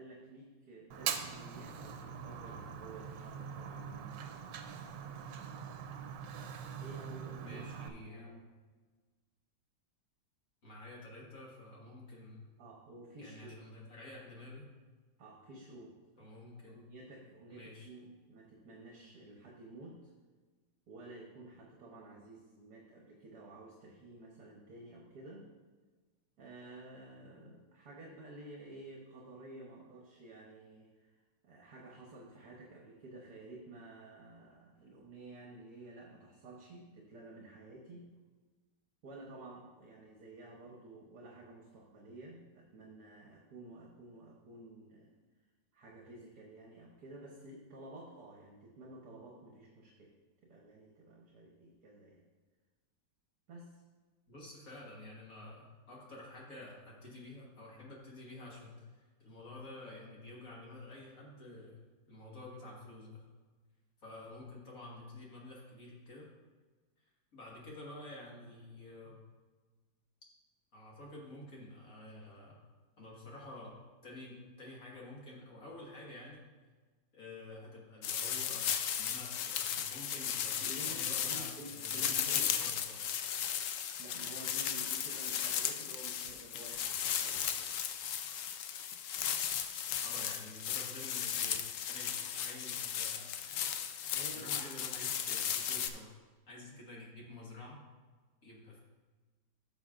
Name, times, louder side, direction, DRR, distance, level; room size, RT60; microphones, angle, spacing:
voice 1, 0.0-4.5 6.8-8.5 12.6-13.6 15.2-16.3 16.7-20.1 20.9-25.5 26.4-31.1 31.4-38.1 39.0-45.1 45.7-50.1 50.4-52.2 53.5-53.8 80.7-82.5 84.0-87.8 92.7-92.8 94.1-94.7, right 2 dB, 60° right, -1 dB, 1.5 m, -52 dB
Fire, 0.9-7.9, right 7 dB, 80° right, 1.3 m, -43 dB
voice 2, 7.4-8.3 10.6-12.4 13.2-14.7 16.2-16.8 17.5-17.9 54.3-61.7 62.1-63.2 64.0-66.3 67.3-69.2 70.7-72.6 73.0-76.4 77.1-83.2 90.0-91.6 91.9-96.1 96.5-97.8 98.4-98.8, left 2 dB, 50° left, -3 dB, 2.0 m, -50 dB
sound 1, 78.0-95.9, left 9 dB, 80° left, 0.7 m, -36 dB
13.5 x 6.5 x 2.4 m, 1.4 s
omnidirectional pair, 1.9 m